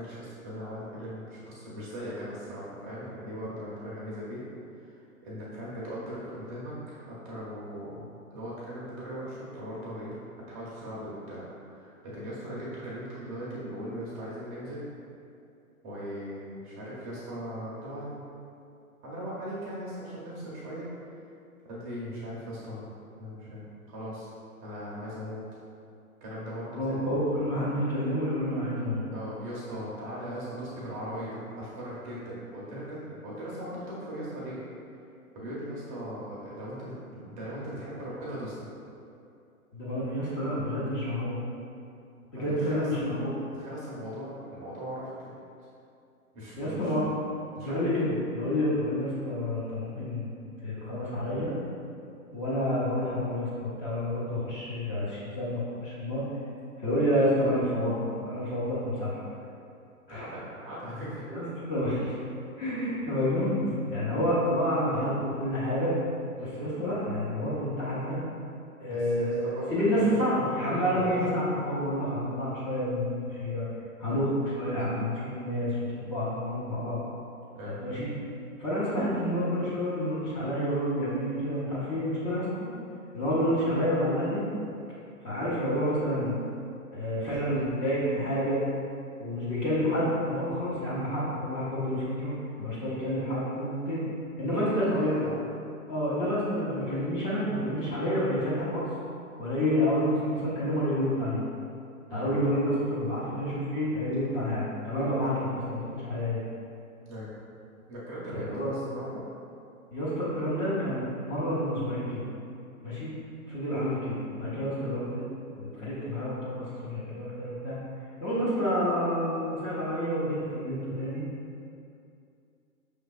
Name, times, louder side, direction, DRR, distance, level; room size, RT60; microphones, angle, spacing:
voice 1, 0.0-4.4 4.8-8.0 8.3-10.2 10.5-14.8 15.8-18.2 19.0-20.9 21.6-22.9 23.2-24.3 24.6-25.4 26.2-27.1 29.1-34.6 35.3-38.7 42.3-43.1 43.5-45.3 46.3-46.9 47.5-47.8 56.8-56.9 60.1-61.3 66.3-66.5 68.8-70.2 70.9-71.5 74.0-74.2 77.5-77.8 87.3-87.8 94.4-95.4 102.1-102.3 107.1-107.3 107.9-109.2 114.8-115.0, equal, 25° right, -7 dB, 0.7 m, -39 dB
voice 2, 26.7-29.0 39.7-41.4 42.3-43.3 46.6-47.1 47.6-50.3 50.6-51.5 52.3-56.2 56.8-59.2 60.1-60.3 61.3-61.4 61.7-62.2 62.6-65.9 66.4-68.2 68.8-73.6 74.0-77.0 77.6-78.1 78.6-82.5 83.1-84.4 85.2-86.3 86.9-88.6 89.2-92.3 92.6-94.0 94.4-95.1 95.9-98.8 99.4-101.4 102.1-106.4 108.5-108.7 109.9-112.2 112.8-113.1 113.5-115.2 115.5-117.8 118.2-121.2, equal, 15° left, -10 dB, 0.7 m, -29 dB
5.5 x 3.2 x 2.4 m, 2.5 s
figure-of-eight pair, 125°, 45 cm